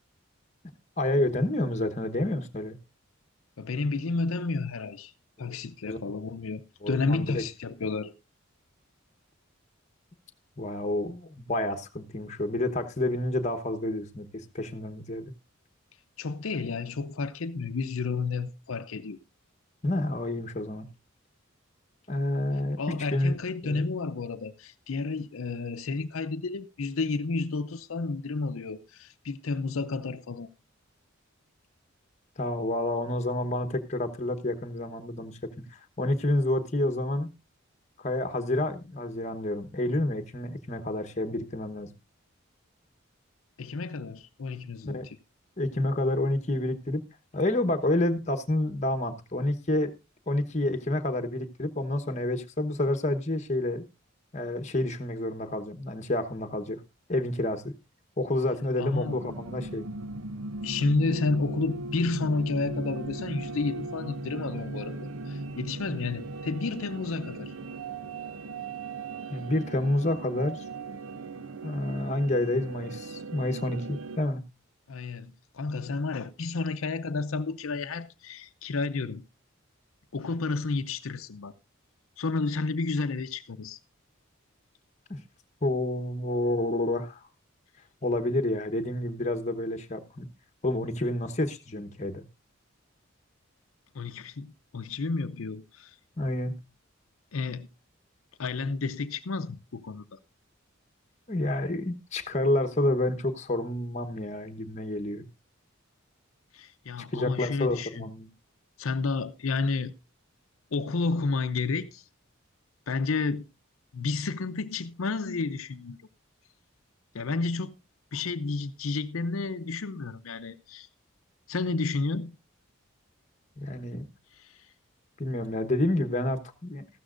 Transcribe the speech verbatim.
Ay ay ödenmiyor mu zaten? Ödeyemiyor musun öyle? Ya benim bildiğim ödenmiyor her ay. O Taksitle zaman, falan olmuyor. o zaman Dönemlik direkt taksit yapıyorlar. bayağı, bayağı sıkıntıymış o. Bir de takside binince daha fazla ödüyorsun. Kes- Peşinden ziyade. Çok değil yani çok fark etmiyor. yüz euro mu ne fark ediyor. Ne? O iyiymiş o zaman. Ee, Aa, üç erken gün kayıt dönemi var bu arada. Diğer ay e, seni kaydedelim. yüzde yirmi, yüzde otuz falan indirim alıyor. bir Temmuz'a kadar falan. tamam valla onu o zaman bana tekrar hatırlat yakın bir zamanda danış yapayım. on iki bin zloty'yi o zaman kaya, Haziran, Haziran diyorum. Eylül mü? Ekim mi? Ekim'e kadar şey biriktirmem lazım. Ekim'e kadar on iki bin Evet. zloty. Ekim'e kadar on ikiyi biriktirip öyle bak öyle aslında daha mantıklı. on ikiye on ikiyi Ekim'e kadar biriktirip ondan sonra eve çıksa bu sefer sadece şeyle e, şey düşünmek zorunda kalacağım. Hani şey aklımda kalacak. Evin kirası. Okulu zaten ödedim. Ama Okul kafamda şey. şimdi sen okulu bir sonraki aya kadar ödesen yüzde yirmi falan indirim alıyor bu arada. Yetişmez mi yani? Te bir Temmuz'a kadar. bir Temmuz'a kadar e, hangi aydayız? Mayıs. Mayıs on iki değil mi? Aynen. Kanka sen var ya bir sonraki aya kadar sen bu kirayı her kiraya diyorum. Okul parasını yetiştirirsin bak. Sonra da seninle bir güzel eve çıkarız. Oo, olabilir ya. Dediğim gibi biraz da böyle şey yapalım. Oğlum on iki bin nasıl yetiştireceğim iki ayda? on iki bin, on iki bin mi yapıyor? Aynen. E, ailen destek çıkmaz mı bu konuda? Yani çıkarlarsa da ben çok sormam ya gibime geliyor. Ya ama Çıkacaklarsa şöyle da düşün. sormam. Sen daha yani okul okuman gerek. Bence bir sıkıntı çıkmaz diye düşünüyorum. Ya bence çok bir şey diye- diyeceklerini düşünmüyorum yani. Sen ne düşünüyorsun? Yani bilmiyorum ya. Dediğim gibi ben artık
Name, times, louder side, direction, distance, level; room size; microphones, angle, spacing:
voice 1, 1.0-2.8 5.8-6.0 6.8-7.4 10.6-15.3 19.8-20.9 22.1-22.8 23.1-23.3 23.6-23.9 32.4-37.3 38.0-41.9 44.9-45.1 45.6-47.0 47.3-49.9 50.3-53.8 54.3-56.8 57.1-57.7 58.2-59.9 69.3-70.6 71.6-74.4 85.1-85.2 85.6-87.2 88.0-90.3 90.6-92.2 96.2-96.5 101.3-105.2 107.1-108.3 123.6-124.1 125.2-126.9, left 1 dB, 35° left, 1.1 m, -29 dB
voice 2, 3.6-5.1 5.4-8.1 16.2-19.2 22.8-30.5 43.6-45.2 58.8-59.2 60.6-67.5 74.9-79.2 80.1-81.5 82.2-83.8 93.9-96.0 97.3-97.7 98.4-100.2 106.5-108.1 108.8-109.9 110.7-112.0 112.9-113.4 113.9-116.0 117.1-117.8 118.1-120.9 121.5-122.4 124.4-124.7, left 3 dB, 85° left, 0.6 m, -31 dB
sound 1, 59.0-74.2, right 2 dB, 85° right, 0.7 m, -38 dB
14.5 x 13.0 x 2.5 m
head